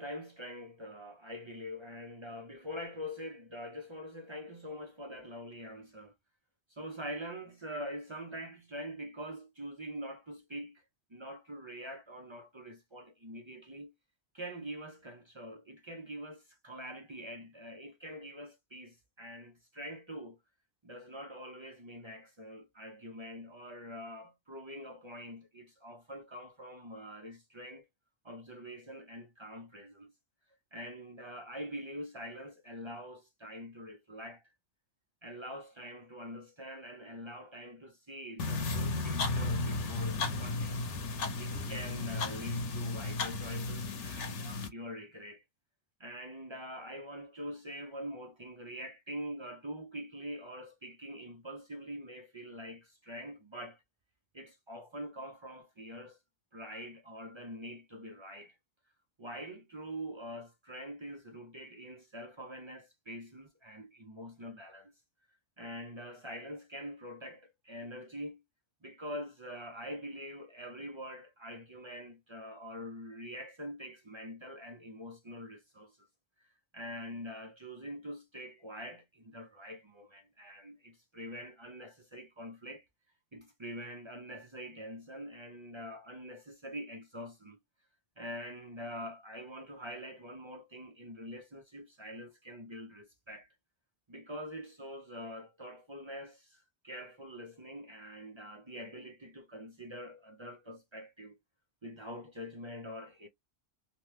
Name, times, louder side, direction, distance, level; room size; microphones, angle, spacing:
voice 1, 0.0-6.1 6.7-10.8 11.1-13.9 14.3-20.4 20.8-27.9 28.2-30.1 30.7-34.4 35.2-40.8 41.3-45.4 46.0-53.8 54.3-56.2 56.5-58.6 59.2-64.9 65.6-68.4 68.8-76.1 76.4-82.8 83.3-87.6 88.2-93.5 94.1-101.4 101.8-103.3, equal, 35° right, 0.5 m, -45 dB
sound 1, 38.4-44.7, left 3 dB, 85° left, 1.1 m, -34 dB
2.9 x 2.2 x 3.2 m
omnidirectional pair, 1.2 m